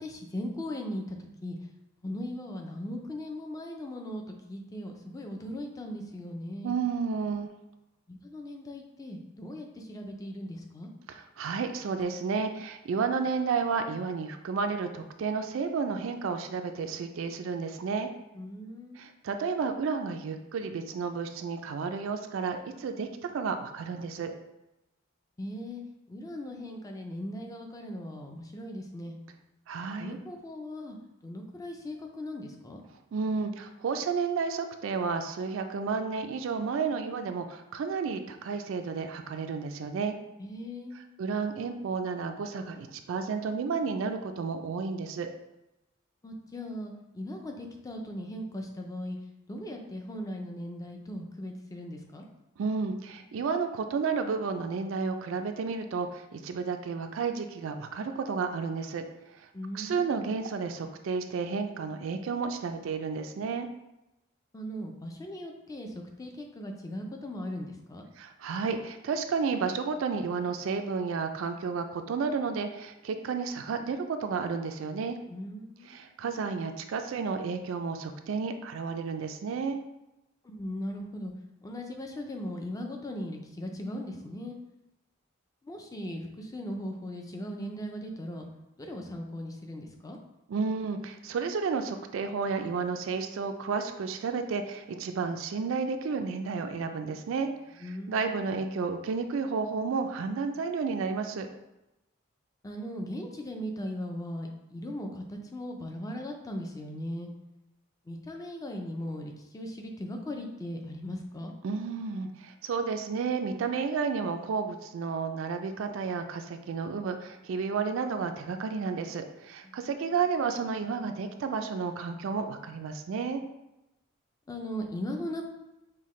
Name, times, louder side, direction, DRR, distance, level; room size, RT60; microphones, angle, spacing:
voice 1, 0.0-1.6 2.0-4.2 4.5-6.8 8.1-10.9 18.3-19.1 25.4-25.8 26.1-29.2 30.0-31.0 31.2-32.8 40.4-41.1 46.2-49.2 49.5-52.3 59.5-60.2 64.5-68.1 75.3-76.1 80.4-81.3 81.6-84.5 85.6-88.5 88.8-90.2 97.8-98.3 102.6-107.3 108.1-111.5 119.6-119.8 124.5-125.5, left 1 dB, 15° left, 2 dB, 0.4 m, -38 dB
voice 2, 6.6-7.5 11.1-18.1 19.0-24.3 29.7-30.2 33.1-40.2 41.2-45.3 52.6-59.0 59.4-59.5 59.7-63.7 68.2-75.2 75.8-79.8 90.5-101.5 111.6-123.4, right 5 dB, 65° right, 7 dB, 0.3 m, -32 dB
5.6 x 2.2 x 3.1 m, 0.94 s
head